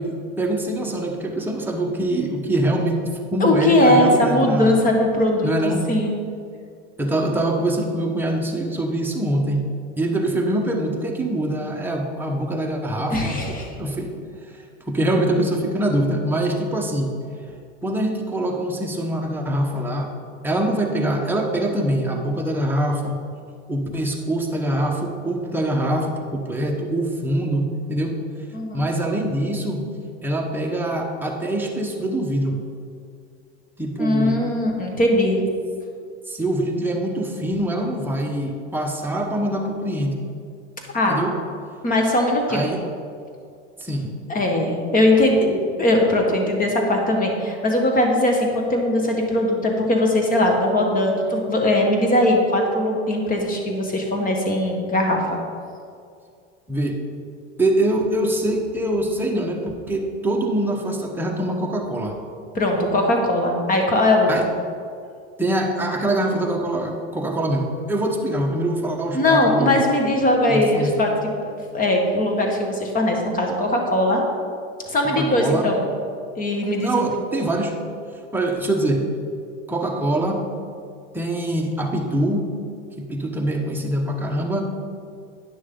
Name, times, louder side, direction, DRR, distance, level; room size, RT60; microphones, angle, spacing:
voice 1, 0.0-4.7 5.4-5.9 6.4-6.5 7.0-9.7 10.0-14.1 14.9-17.1 17.8-20.1 20.4-23.2 23.7-28.2 28.7-29.8 30.2-32.6 33.8-34.4 36.3-40.2 41.1-41.3 42.5-42.8 43.8-44.1 56.7-57.0 57.6-62.2 64.3-64.5 65.4-69.8 70.5-70.9 75.1-75.7 76.8-77.7 78.3-79.1 79.7-80.4 81.1-82.5 83.0-84.6, right 1 dB, 5° right, 0 dB, 1.0 m, -24 dB
voice 2, 3.4-6.2 13.1-13.8 28.5-28.9 34.0-35.4 40.9-41.2 41.8-42.7 44.3-55.4 62.5-64.3 69.1-71.1 71.4-74.2 74.9-75.9 76.4-77.0, left 1 dB, 25° left, 2 dB, 1.5 m, -20 dB
9.9 x 6.2 x 3.8 m, 2.3 s
supercardioid pair, 115°, 33 cm